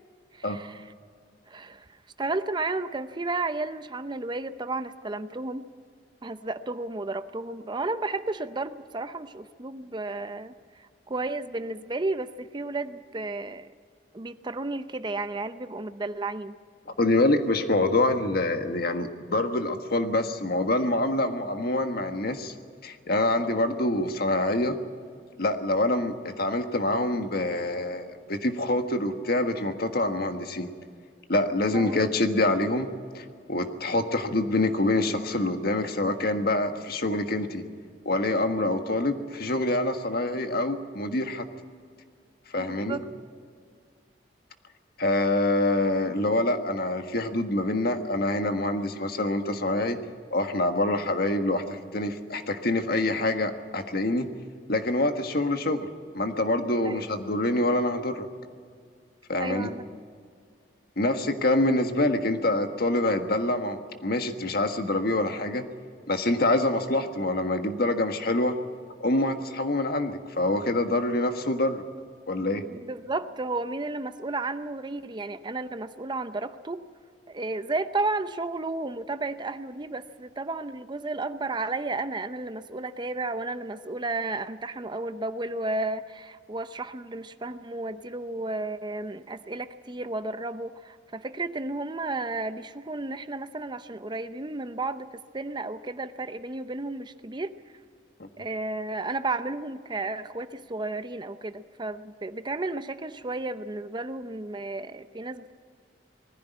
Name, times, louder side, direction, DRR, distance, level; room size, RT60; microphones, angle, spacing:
voice 1, 0.3-0.8 1.5-5.7 6.2-10.5 10.8-13.7 14.1-16.6 31.7-31.9 42.6-43.1 56.8-57.1 59.4-59.8 72.7-76.8 77.3-95.1 95.3-97.5 98.4-105.5, right 2 dB, 25° right, 11 dB, 0.7 m, -33 dB
voice 2, 17.0-22.5 22.8-24.8 25.4-30.7 31.3-32.9 33.1-37.6 38.0-41.4 42.5-43.0 45.0-50.0 50.3-54.3 54.7-55.9 56.1-58.3 59.3-59.7 61.0-65.6 66.1-68.6 69.0-71.8 72.3-72.6 98.2-98.3, left 2 dB, 60° left, 7 dB, 1.6 m, -26 dB
20.0 x 15.0 x 9.3 m, 2.1 s
head